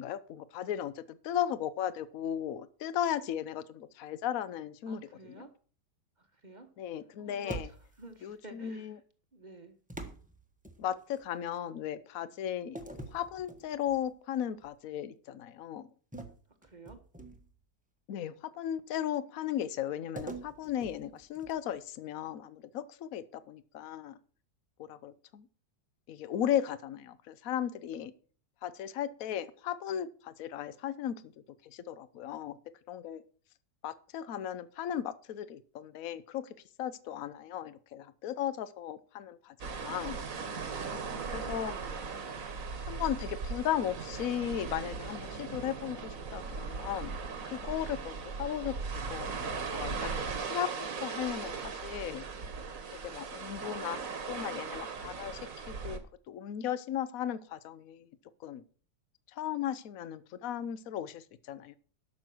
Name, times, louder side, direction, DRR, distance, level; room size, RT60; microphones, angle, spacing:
voice 1, 0.0-5.0 5.3-5.4 6.8-7.7 8.2-8.9 10.8-12.8 13.1-15.9 18.1-24.2 24.8-25.5 26.1-28.1 28.6-31.2 31.6-32.6 32.9-33.2 33.8-40.2 41.3-41.7 42.9-47.2 47.4-52.3 53.0-54.0 54.3-55.4 55.7-56.0 56.3-58.2 58.4-58.6 59.3-61.8, left 10 dB, 60° left, 15 dB, 1.1 m, -36 dB
voice 2, 4.9-5.5 6.2-6.7 7.2-9.0 9.3-9.8 16.6-17.0 40.7-42.0, right 2 dB, 30° right, 6 dB, 1.2 m, -50 dB
sound 1, 7.5-8.1 9.9-11.2 12.7-14.1 14.6-14.8 16.1-17.6 20.2-21.8, right 2 dB, 5° right, 1.1 m, -45 dB
sound 2, 39.6-56.0, right 5 dB, 55° right, 1.7 m, -38 dB
11.5 x 6.5 x 6.1 m, 0.42 s
omnidirectional pair, 1.8 m